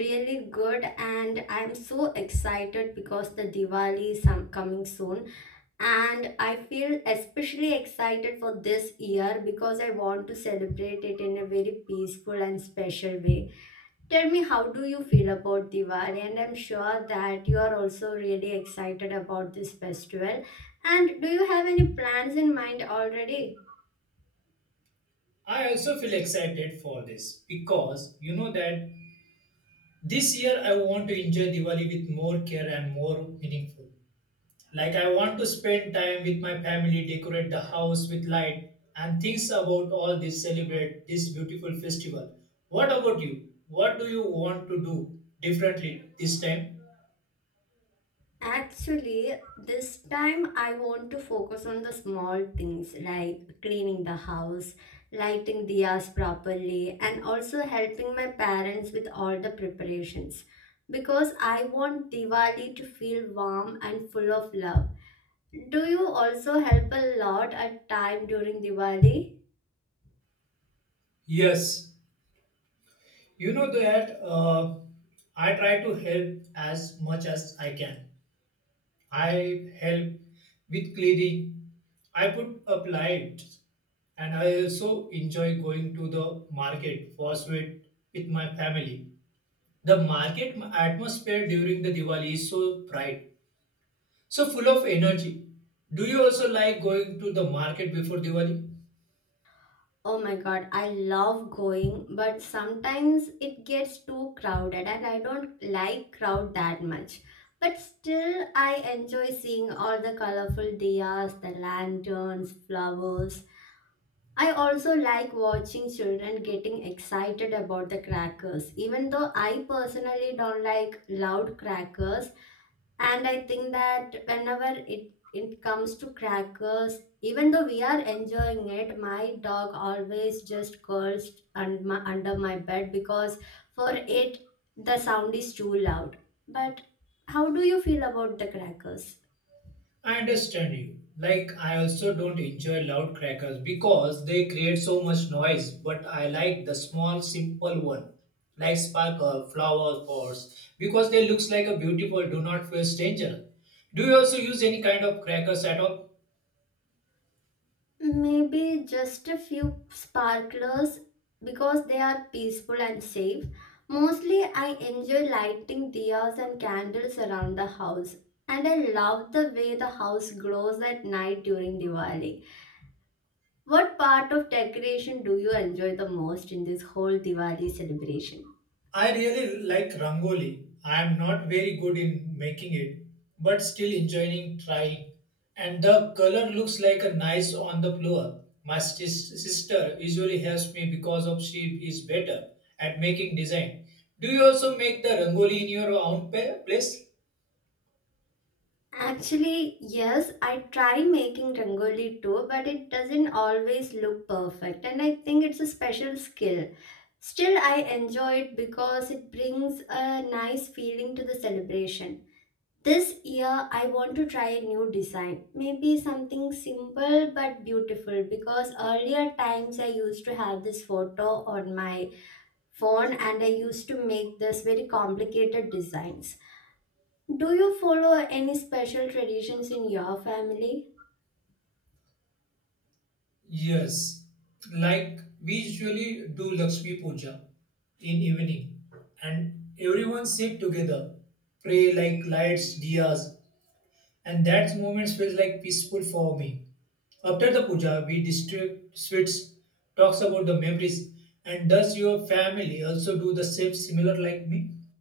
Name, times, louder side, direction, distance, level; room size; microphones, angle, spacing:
voice 1, 0.0-13.8 14.1-23.5 48.4-53.4 53.6-60.3 60.9-64.8 65.5-69.2 100.0-107.2 107.6-113.7 114.4-122.3 123.0-125.0 125.3-127.0 127.2-131.3 131.5-134.4 134.8-136.1 136.5-136.7 137.3-139.0 158.0-160.9 161.4-168.1 168.5-172.7 173.7-178.4 198.9-207.0 207.2-212.1 212.8-222.4 222.8-226.6 227.3-230.8, left 2 dB, 70° left, 1.2 m, -28 dB
voice 2, 25.5-29.1 30.0-33.7 34.7-38.7 38.9-42.3 42.7-45.1 45.4-46.8 71.3-71.9 73.4-74.9 75.4-78.0 79.1-80.3 80.7-81.7 82.1-83.5 84.2-87.7 88.1-89.1 89.8-93.2 94.3-95.6 95.9-98.8 140.0-148.0 148.6-153.4 153.9-156.0 178.9-185.0 185.6-192.4 192.8-193.8 194.2-196.9 233.5-234.2 234.6-237.4 238.0-238.9 239.2-241.2 241.6-243.3 244.2-246.6 247.2-249.5 250.0-251.2 251.4-254.8, right 2 dB, 60° right, 2.9 m, -27 dB
11.0 x 3.9 x 2.6 m
head